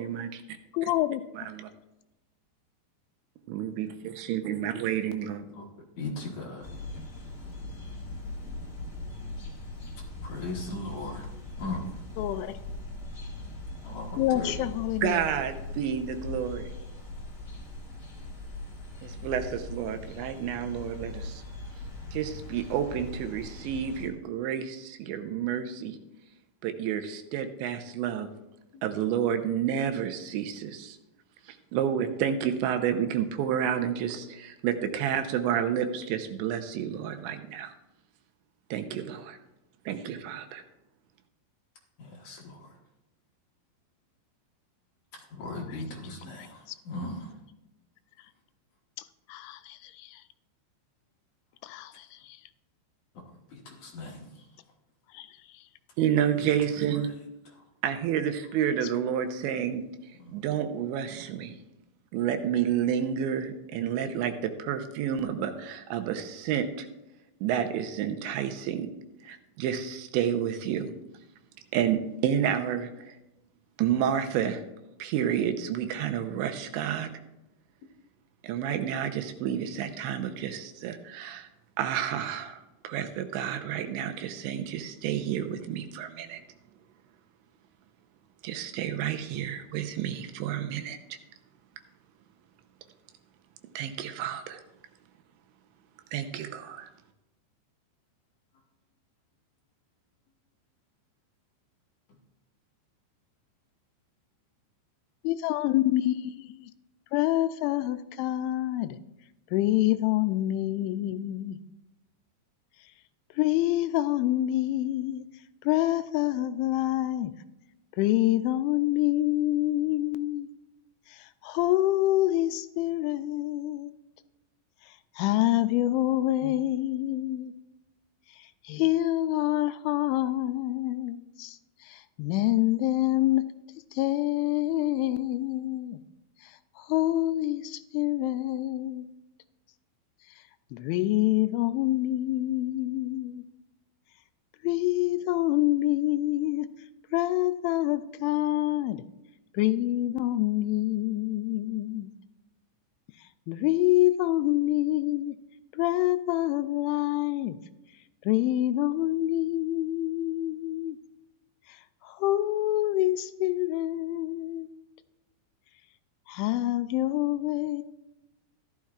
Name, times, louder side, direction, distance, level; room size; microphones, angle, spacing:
voice 1, 0.0-0.6 1.4-1.7 3.5-5.4 15.0-16.7 19.0-21.4 22.1-26.0 26.6-28.3 28.8-31.0 31.5-37.7 38.7-39.4 39.9-40.6 56.0-57.1 57.8-59.8 60.3-61.6 62.1-66.9 67.4-68.9 69.2-70.9 71.7-73.2 73.8-74.6 75.0-77.1 78.4-81.5 81.8-86.4 88.4-91.0 93.8-94.6 96.1-96.9, right 9 dB, 80° right, 2.9 m, -30 dB
voice 2, 0.8-1.2 12.2-12.5 14.2-15.3 45.7-45.8 49.3-50.2 51.6-52.4 55.1-55.3 105.2-106.7 107.1-109.0 109.5-111.6 113.4-115.2 115.6-117.3 118.0-120.5 121.1-123.9 125.2-127.5 128.4-133.4 133.9-136.0 136.4-139.1 140.7-143.4 144.6-146.7 147.1-149.0 149.5-152.1 153.5-155.4 155.7-157.6 158.3-161.0 162.0-164.7 166.3-167.8, left 15 dB, 85° left, 2.9 m, -26 dB
voice 3, 6.0-6.7 10.2-11.3 11.6-11.9 13.8-14.5 42.0-42.7 45.3-47.3 53.5-54.3 56.3-56.5 60.2-60.3, left 2 dB, 65° left, 1.8 m, -38 dB
sound 1, 6.6-24.1, left 2 dB, 25° left, 2.2 m, -40 dB
14.5 x 12.0 x 2.4 m
omnidirectional pair, 5.4 m